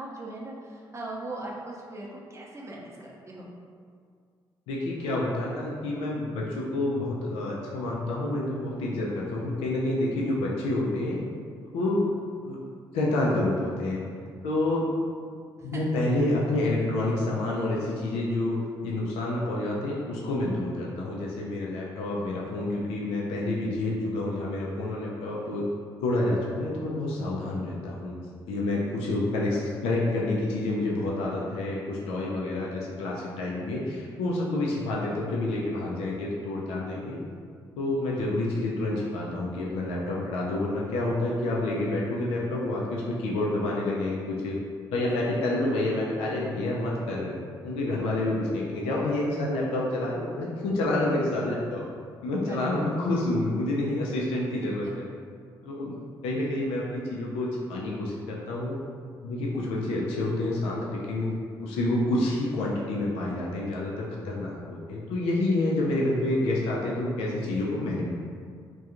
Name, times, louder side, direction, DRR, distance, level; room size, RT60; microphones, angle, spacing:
voice 1, 0.0-3.5 12.1-12.2 15.6-15.8 30.1-30.3 52.5-52.6 59.7-60.1, right 2 dB, 30° right, -3 dB, 0.6 m, -40 dB
voice 2, 4.7-11.2 11.7-12.6 12.9-14.0 14.4-14.9 15.6-18.6 18.8-25.6 26.0-28.1 28.5-37.2 37.8-44.6 44.9-47.3 47.6-51.8 52.2-55.0 55.6-56.0 56.2-58.8 59.2-61.3 61.6-68.0, left 2 dB, 85° left, -4 dB, 0.4 m, -28 dB
sound 1, 44.9-53.3, equal, 15° left, 0.3 m, -48 dB
2.4 x 2.2 x 2.8 m, 2.1 s
supercardioid pair, 60°, 10 cm